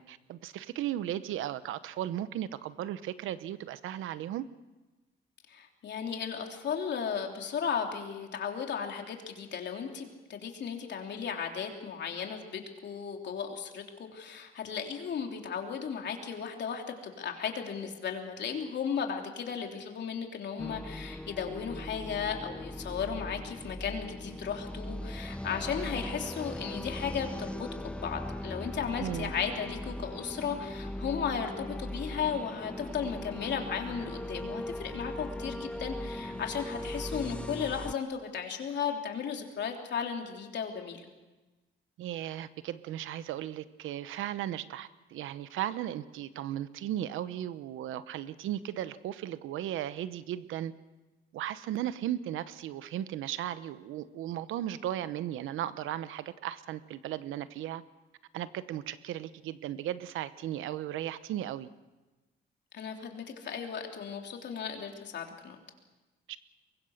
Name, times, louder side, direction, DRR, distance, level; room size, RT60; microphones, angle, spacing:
voice 1, 0.0-4.5 29.0-29.3 42.0-50.7 51.3-57.8 58.3-61.7 66.3-66.4, right 12 dB, 85° right, 14 dB, 0.9 m, -36 dB
voice 2, 5.5-41.1 62.7-65.6, left 7 dB, 60° left, 2 dB, 3.4 m, -35 dB
sound 1, 20.6-37.9, left 1 dB, 5° left, 0.7 m, -39 dB
23.5 x 22.0 x 6.6 m, 1.2 s
cardioid pair, 90°, 20 cm